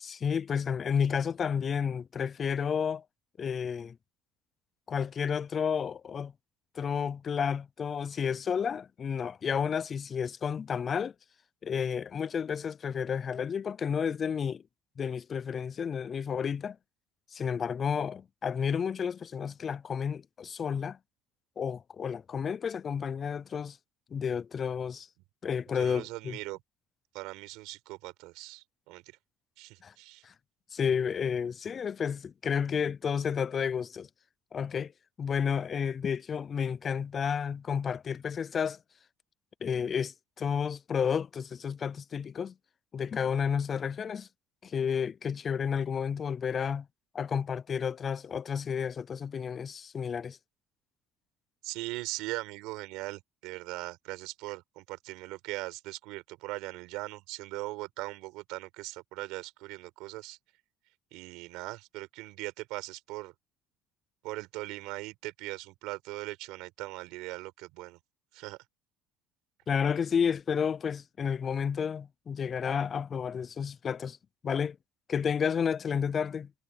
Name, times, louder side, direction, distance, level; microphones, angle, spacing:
voice 1, 0.0-3.0 3.4-4.0 4.9-6.3 6.7-11.1 11.6-14.6 15.0-16.8 17.3-21.0 21.6-23.8 24.1-25.1 25.4-26.4 29.8-29.9 30.2-30.3 30.7-34.1 34.5-34.9 35.2-38.8 39.6-42.5 42.9-44.3 44.6-46.9 47.1-50.4 69.7-74.2 74.4-74.8 75.1-76.5, left 7 dB, 35° left, 0.5 m, -31 dB
voice 2, 25.7-26.6 27.1-29.0 29.6-30.2 51.6-60.4 61.1-63.3 64.2-68.0 68.3-68.6, right 21 dB, 80° right, 4.6 m, -40 dB
cardioid pair, 130°, 0 cm